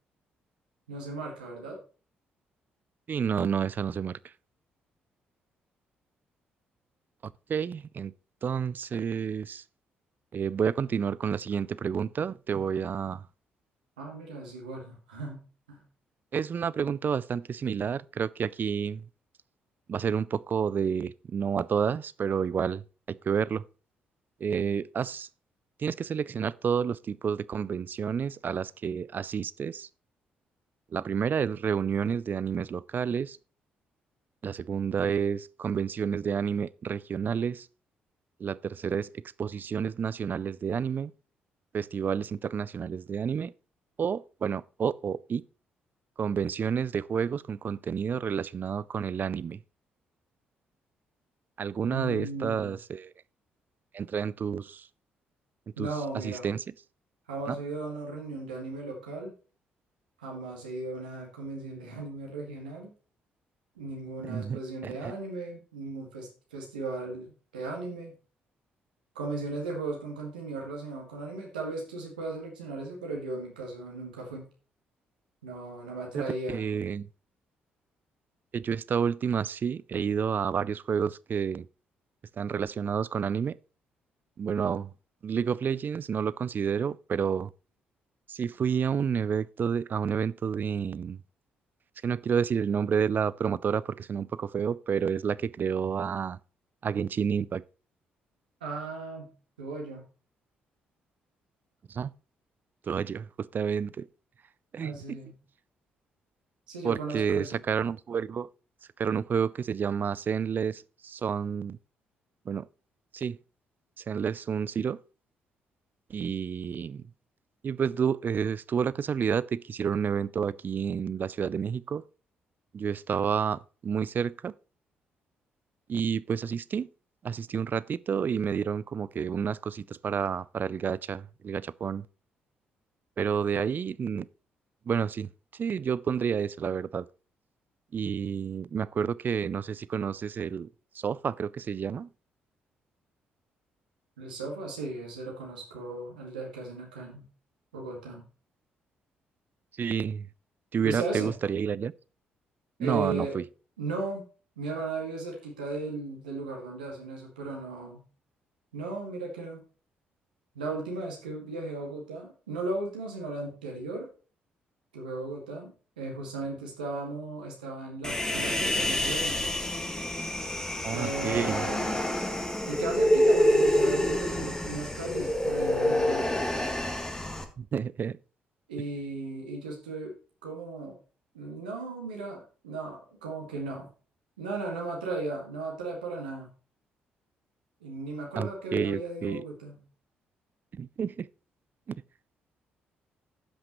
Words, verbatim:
No se marca, ¿verdad? Sí, no, no, esa no se marca. Ok, entonces eh, voy a continuar con la siguiente pregunta. Te voy a... Ah, mira, es igual. Es una pregunta bastante similar. Creo que aquí va a ser un poco de no a todas, pero igual hay que verlo. Eh, has- tienes que seleccionar todos los tipos de convenciones a las que asistes. La primera es reuniones de animes locales. La segunda es convenciones de anime regionales. La tercera es exposiciones nacionales de anime, festivales internacionales de anime o, bueno, o o y convenciones de juegos con contenido relacionado con el anime. ¿Alguna de Mm, estas eh, entra en tus, en tus no, mira, asistencias? jamás ¿No? he ido a una reunión de anime local, jamás he ido a una convención de anime regional, ninguna exposición de anime, ningún fes- festival de anime, convenciones de juegos con contenido relacionado con anime. Tal vez tú sí puedas seleccionar eso, pero yo en mi caso nunca fui. No, no me Fíjate atraía. que, que yo esta última sí he ido a varios juegos que están relacionados con anime. Bueno, League of Legends no lo considero, pero sí fui a un evento de, a un evento de, es que no quiero decir el nombre de la promotora porque suena un poco feo, pero es la que creó a, a Genshin Impact. Ah, tuvo yo. Ajá. Todo yo, justamente. Ah, sí. Sí, yo conozco Porque eso. sacaron un juego, sacaron un juego que se llama Zenless Son, bueno, sí, Zenless Sun Zero. Y, y pues du- eh, estuvo la casualidad de que hicieron un evento aquí en la Ciudad de México. Yo estaba muy cerca y pues asistí, asistí un ratito y me dieron como que unas cositas para, para el gacha, el gachapón. Pero de ahí, mm, bueno, sí, sí, yo pondría eso, la verdad. Y me acuerdo que, no sé si conoces el Sofa, creo que se llama. El sofá, sí, ese lo conozco, el de que hacen acá en Bogotá. Sí, ¿te ¿Fuiste hubiera, a te ese? gustaría ir allá? No, no Eh, fui. no, mi hermana vive cerquita del, del lugar donde hacen eso, pero no, no, mira que no. La última vez que viajé a Bogotá, no la última, sino la anterior que fue a Bogotá, eh, justamente estábamos, estaba en la época de Game Grumps. Ah, ok. Eh, y queda cerquita porque literalmente son unas calles por ahí en Bogotá. Y, y yo estoy como, no, mira, no, como que no. No, no, no me atraía, no me atrae para nada. Y ni me acuerdo Ok, que había ido a ok. Bogotá.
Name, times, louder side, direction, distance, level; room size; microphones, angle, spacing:
voice 1, 0.9-1.8 14.0-15.4 15.7-15.8 51.9-52.8 55.8-56.5 57.3-59.3 60.2-62.9 63.8-68.1 69.2-74.4 75.4-76.6 98.6-99.3 99.6-100.1 104.8-105.4 106.7-107.6 144.2-147.2 147.7-148.2 150.8-151.3 152.8-153.4 153.8-154.2 154.6-158.0 158.7-159.6 160.5-164.1 164.9-169.6 170.9-172.1 172.7-176.3 178.7-180.1 180.4-181.0 181.3-183.9 184.4-186.5 187.8-189.9, right 3 dB, 90° right, 2.0 m, -36 dB
voice 2, 3.1-4.2 7.5-8.1 8.4-9.6 10.3-13.2 16.3-19.0 19.9-22.8 23.1-23.6 24.4-25.3 25.8-29.9 30.9-33.4 34.4-37.7 38.4-39.1 39.4-41.1 41.7-43.5 44.0-45.4 46.2-49.6 51.6-53.1 53.9-54.9 55.8-55.9 56.2-56.6 57.5-57.6 64.3-65.1 76.1-77.1 78.5-81.7 82.4-83.6 84.4-84.9 85.2-87.5 88.3-91.2 92.0-96.4 96.8-97.6 101.9-102.1 102.9-104.1 104.7-105.2 106.8-108.5 109.0-111.8 112.5-112.7 113.1-113.4 114.1-115.0 116.1-117.0 117.6-122.0 122.7-124.5 125.9-126.9 127.2-132.1 133.2-134.3 134.9-137.1 137.9-140.7 141.0-142.1 149.8-150.3 150.7-151.9 152.8-153.4 170.8-171.7 177.6-178.2 188.4-189.4 190.7-191.3, right 7 dB, 45° right, 0.3 m, -30 dB
Human voice, 168.0-177.4, equal, 15° left, 1.8 m, -27 dB
15.5 x 5.8 x 3.1 m
hypercardioid pair, 45°, 5 cm